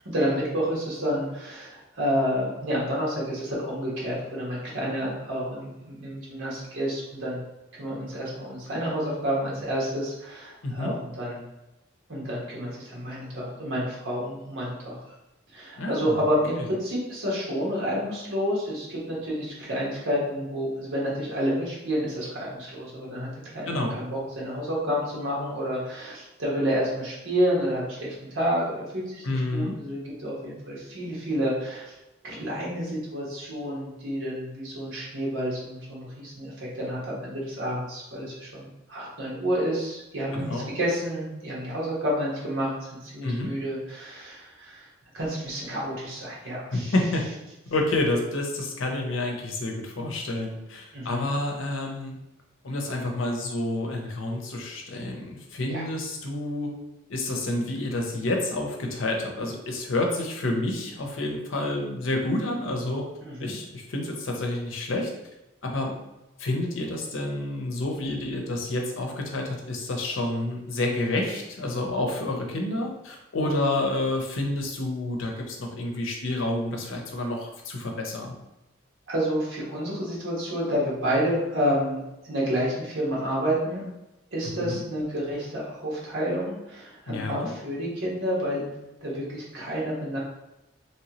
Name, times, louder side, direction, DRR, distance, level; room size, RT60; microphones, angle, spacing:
voice 1, 0.1-7.4 7.7-11.4 12.1-15.1 15.5-31.9 32.2-44.9 45.1-46.9 50.9-51.3 55.7-55.8 63.2-63.5 79.1-83.8 84.3-90.2, equal, 80° right, -5 dB, 1.3 m, -29 dB
voice 2, 15.8-16.2 23.7-24.0 29.2-29.7 40.3-40.7 43.2-43.5 46.7-47.2 47.7-52.2 52.6-56.7 57.1-63.0 63.4-65.1 65.6-65.9 66.4-78.4 84.4-84.8 87.1-87.5, left 2 dB, 85° left, 1 dB, 0.7 m, -29 dB
3.1 x 2.9 x 2.9 m, 0.94 s
head